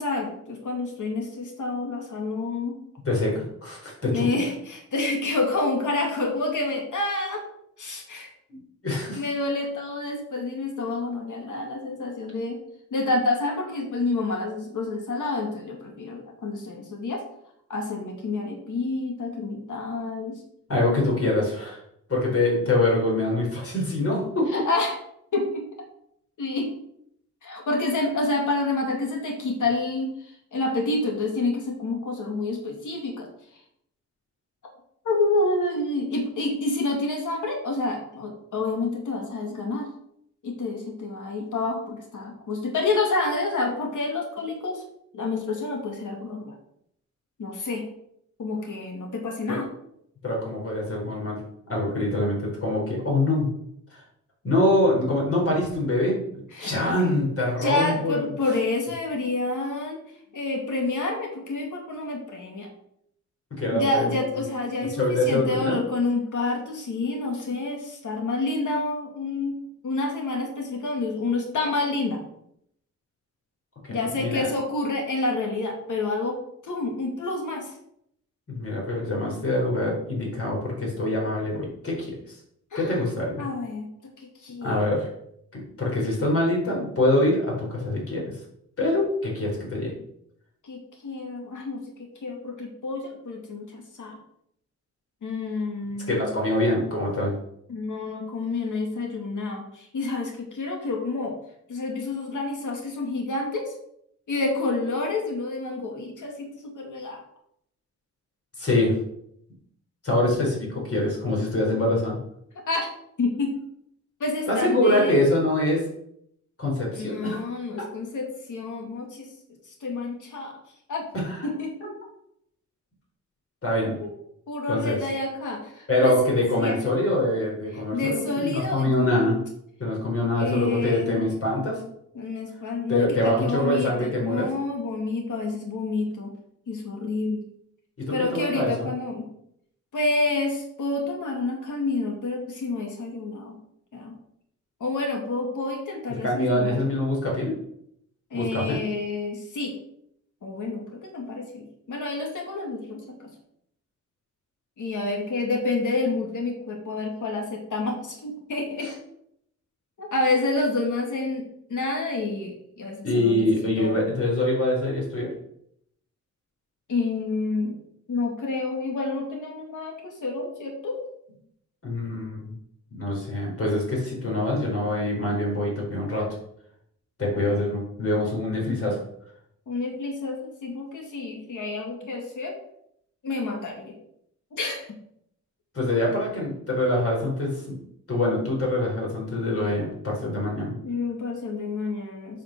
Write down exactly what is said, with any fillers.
Sal. Entonces, cuando estoy en este estado, la sal no Te seca, te chupa. me te quedo como un caracol, como que me, ¡ah! Me duele todo después de mi estómago, no me agrada la sensación de, de tanta sal, porque después mi mamá hace sus cosas ensaladas, entonces yo prefiero, cuando estoy en estos días, hacerme que mi arepita, que mi tal. Algo que tú quieras, porque te, te voy a revolver muy fácil, si no. Sí, porque se, o sea, para rematar que se te quita el, el apetito, entonces tienen que ser como cosas muy específicas. Y, y, y si no tienes hambre, o sea, o- obviamente te vas a desganar y te, se te va a ir para abajo porque está, como estoy perdiendo sangre, o sea, porque los cólicos, la menstruación no puede ser algo normal. No sé, como que no te pase Pero, nada. pero ¿cómo podría ser normal? Algo que literalmente, como que, oh no, no, como, no pariste un bebé. Chan, te O sea, rompo. por, por eso deberían eh, premiarme, porque mi cuerpo no me premia. Ya, Quédate. ya, o sea, ya hay Show de suficiente dolor Sabrina. con un parto, sí, no sé, estar más linda un- una semana específica donde uno está más linda. Ok, Ya sé que eso mira, ocurre en la realidad, pero hago, ¡pum!, un plus más. mira, pero llamaste al lugar indicado porque estoy amable hoy. ¿Qué quieres? ¿Qué te gustaría? A ver, ¿tú qué A quieres? ver, que- porque si estás malita, puedo ir a tu casa si quieres. Pero, ¿qué quieres que te lleve? ¿Qué quiero? Ay, no sé qué quiero, porque el pollo, el pollo tiene mucha sal. Es que no has Mm, comido bien, como tal. no, no he comido, no he desayunado. ¿Y sabes qué quiero? Quiero como, ¿tú has visto esos granizados que son gigantes? Y de colores, y uno de mangovicha, así súper mega. Sí, sabor específico quieres, como si estuvieras embarazada. Ah, pues ¿Estás están segura que de... eso no es Concepción? No, no es Concepción, mochis, estoy manchada. Ah, Está bien. puro red hay Entonces, acá. pero que Pues de comer sí, sólido, de, de comer de sólido, si no has sólido, comido nada, si no has comido nada, solo te, te me eh, espantas, un espan- no, te, ¿qué te tal baja un que chorro de sangre y vomite? te mueras. No, vomito, a veces vomito, y es horrible. ¿Y tú qué Espero que tomas para ahorita eso? cuando, pues, puedo tomar una Calmidol, pero pues si no he desayunado, ya. O bueno, puedo, puedo intentar ¿El cambio es el desayunar. mismo Buscapil? ¿Buscafé? Eh, sí, o bueno, creo que son parecidos. Bueno, ahí los tengo los dos por si acaso. Y a ver qué depende del mood de mi cuerpo, a ver cuál acepta más. A veces los dos no hacen nada y, y a veces solo Y, y necesito. entonces hoy vas a ir a estudiar. em, no creo, igual no tenemos nada que hacer, ¿o ¿cierto? Mm, no sé, pues es que si tú no vas, yo no voy, más bien voy y te cuido un rato. Te cuido, de- vemos un Netflixazo. Un Netflix así, porque si, si hay algo que hacer, me mataría. Pues sería para que te relajaras antes, tú, bueno, tú te relajaras antes de lo de parcial de mañana. Mi parcial de mañana.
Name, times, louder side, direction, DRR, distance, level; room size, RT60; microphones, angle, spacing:
voice 1, 0.0-2.8 4.1-7.4 7.8-8.3 9.1-12.6 12.9-17.2 17.7-20.4 24.5-25.0 25.3-25.9 26.4-26.7 27.4-33.3 35.0-39.9 40.4-44.8 45.1-46.5 47.4-47.8 48.4-49.7 56.5-56.7 57.0-57.2 57.6-60.0 60.3-62.7 63.7-69.6 69.8-72.2 73.9-76.4 76.6-77.7 82.7-83.0 83.4-83.8 84.4-84.8 90.6-91.8 92.2-94.2 95.2-96.3 97.7-101.3 101.7-103.8 104.3-107.2 112.6-112.9 113.2-113.5 114.2-115.2 116.9-119.3 119.8-120.6 120.9-121.0 121.4-121.7 124.0-124.1 124.5-126.1 126.6-126.8 127.9-129.3 130.3-131.3 132.1-136.3 136.7-137.4 138.1-139.3 139.9-143.6 143.9-144.2 144.8-146.8 148.3-149.7 150.4-153.1 154.8-158.9 160.0-161.4 161.7-163.5 163.8-164.1 166.9-167.7 168.1-171.0 179.7-182.6 183.2-183.9 184.5-184.9 190.8-192.4, left 3 dB, 90° left, 1 dB, 2.4 m, -28 dB
voice 2, 3.0-4.3 8.5-9.2 20.7-21.8 22.1-24.6 49.5-49.6 50.2-51.4 51.7-53.5 53.9-54.0 54.4-56.2 56.6-58.2 63.6-64.2 64.9-65.8 73.8-74.5 78.5-82.4 82.7-83.4 84.6-85.1 85.5-88.2 88.8-89.9 96.1-97.3 108.6-108.9 110.0-112.2 114.5-115.8 116.6-117.4 121.1-121.5 121.8-121.9 123.6-124.0 124.7-125.0 125.9-129.4 129.8-131.8 132.9-134.5 138.0-138.9 146.2-147.5 148.3-148.8 158.8-158.9 163.0-165.3 171.8-172.5 172.9-176.3 177.2-179.0 185.7-187.6 188.1-190.7, left 1 dB, 50° left, -2 dB, 4.7 m, -24 dB
8.6 x 5.8 x 6.8 m, 0.73 s
wide cardioid pair, 135°, 30 cm